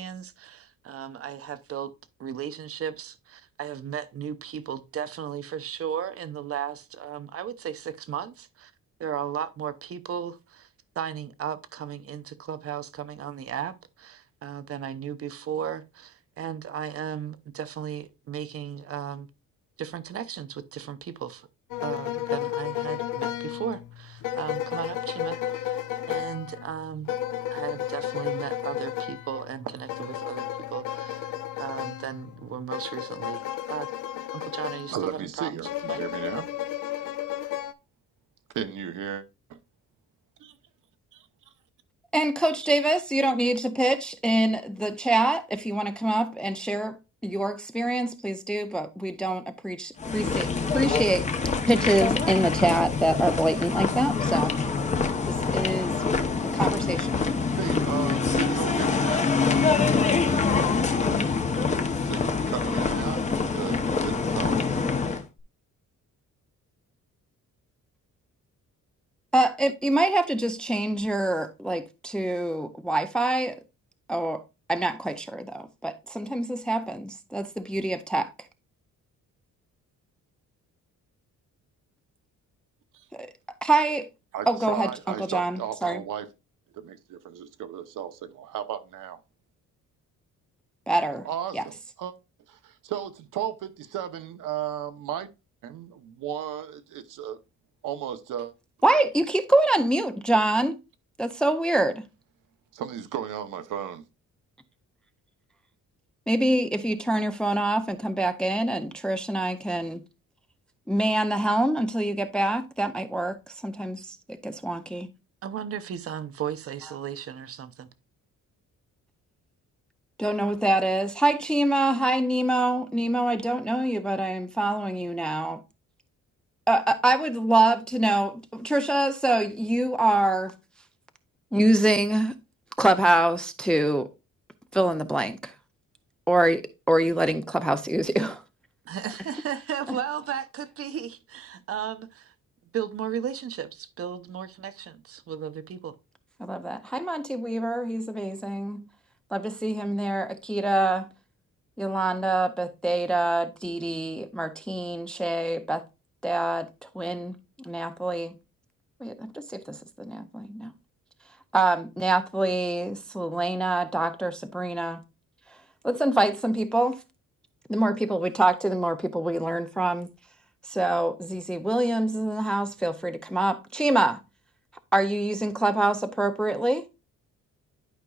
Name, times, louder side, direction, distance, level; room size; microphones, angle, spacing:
voice 1, 0.0-1.9 2.2-8.7 9.0-10.7 11.0-19.3 19.8-21.5 21.8-27.1 27.5-31.3 31.6-33.9 34.3-36.0 115.4-117.9 138.9-142.3 142.7-145.9, right 9 dB, 45° right, 0.7 m, -35 dB
sound 1, 21.7-35.1 35.6-37.7, left 12 dB, 70° left, 0.7 m, -33 dB
voice 2, 34.9-36.5 38.5-39.2 39.5-39.6 40.4-40.5 41.1-41.2 57.5-59.3 62.0-63.2 63.5-64.7 84.3-86.3 86.7-89.2 91.2-92.1 92.5-95.3 95.6-97.4 97.8-98.5 102.7-104.0, right 9 dB, 75° right, 0.9 m, -34 dB
voice 3, 42.1-47.0 47.2-51.3 51.7-54.6 55.2-55.9 56.4-57.3 69.3-73.6 74.1-74.4 74.7-78.3 83.2-83.3 83.6-84.1 84.5-84.9 85.2-86.0 90.9-91.3 91.5-91.6 98.8-100.7 101.2-102.1 106.3-110.0 110.9-113.4 113.6-114.2 114.4-115.1 120.2-125.6 126.7-130.5 131.5-132.3 132.8-134.1 134.7-135.5 136.3-136.6 136.9-138.4 146.4-148.8 149.3-151.1 151.8-155.8 156.2-156.7 156.9-158.3 159.0-160.7 161.5-165.0 165.8-167.0 167.7-170.1 170.7-174.2 174.9-176.8, right 1 dB, 5° left, 0.4 m, -25 dB
sound 2, 50.0-65.2, left 4 dB, 20° left, 0.7 m, -25 dB
11.5 x 5.1 x 2.3 m
cardioid pair, 160°, 32 cm